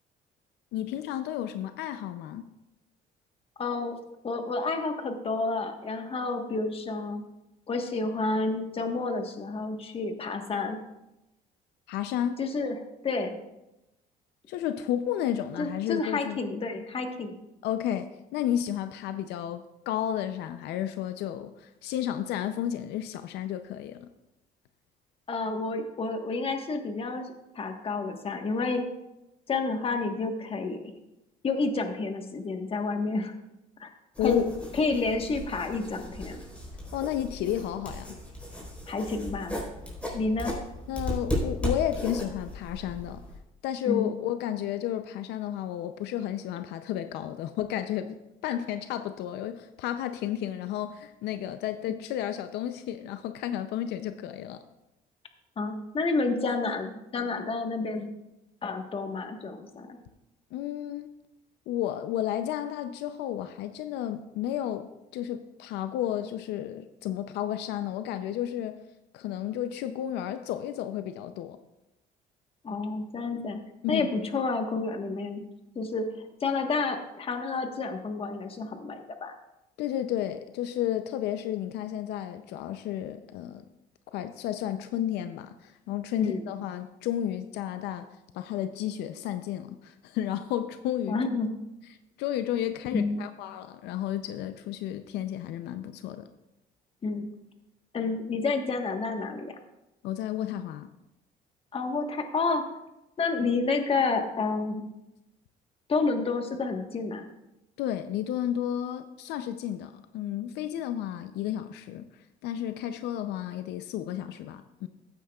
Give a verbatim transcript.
你平常都有什么爱好吗？哦，我我的爱好可多了，然后比如说，我喜欢周末的时候去爬山，爬就山，是对，就是徒步那种的，还就就是 是就是 hiking，对 hiking。OK？那你喜欢爬比较高的山，还是说就欣赏自然风景的小山就可以了？呃，我我我应该是比较爬高的山，因为这样的话你就可以用一整天的时间在外面，可以哦可以连续爬一整天，哦，那你体力好好呀。还挺慢的。你呢？那我我也挺喜欢爬山的，但是我嗯。我感觉就是爬山的话，我我不是很喜欢爬特别高的，我感觉半天差不多，爬爬停停，然后那个再再吃点小东西，然后看看风景就可以了。啊，那你们加拿加拿大那边啊多吗？这种山？嗯，我我来加拿大之后，我还真的没有就是爬过，就是怎么爬过山呢？我感觉就是可能就去公园儿走一走会比较多。哦，这样子啊，那也不嗯。错啊。公园里面就是加拿大，它那个自然风光应该是很美的吧？对对对，就是特别是你看现在主要是呃，快算算春天吧，然后春天的嗯，话，终于加拿大把它的积雪散尽了，然后终于终啊，终于终于开始开嗯花了，然后觉得出去天气还是蛮不错的。嗯嗯，你在加拿大哪里呀？我在渥太华。啊，渥太哦，那离那个嗯多伦多是不是很近啊？对，离多伦多算是近的，嗯，飞机的话一个小时，但是开车的话也得四五个小时吧。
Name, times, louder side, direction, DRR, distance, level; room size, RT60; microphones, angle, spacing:
voice 1, 0.7-2.5 11.9-12.4 14.5-16.4 17.6-24.1 34.2-34.5 36.9-38.2 40.9-43.2 43.6-54.6 60.5-61.1 61.7-68.8 69.1-71.6 73.8-74.1 79.8-83.6 84.1-88.1 88.3-91.2 92.2-96.3 100.0-100.9 107.8-112.1 112.4-114.9, left 11 dB, 85° left, 10 dB, 0.5 m, -32 dB
voice 2, 3.6-4.0 4.2-7.2 7.7-10.8 12.4-12.7 13.0-13.4 15.6-17.4 25.3-28.8 29.5-30.8 31.4-33.3 33.8-33.9 34.2-34.4 34.7-36.4 38.9-39.6 40.1-40.5 43.8-44.1 55.6-58.1 58.6-60.0 72.6-73.6 73.9-75.4 75.7-76.1 76.4-79.3 86.2-86.4 91.1-91.5 92.9-93.2 97.0-97.3 97.9-99.5 101.7-102.6 103.2-104.9 105.9-107.3, left 3 dB, 35° left, 5 dB, 1.3 m, -30 dB
sound 1, 34.1-43.4, left 1 dB, 5° left, 4.0 m, -36 dB
15.0 x 9.1 x 2.3 m, 0.92 s
cardioid pair, 110°, 17 cm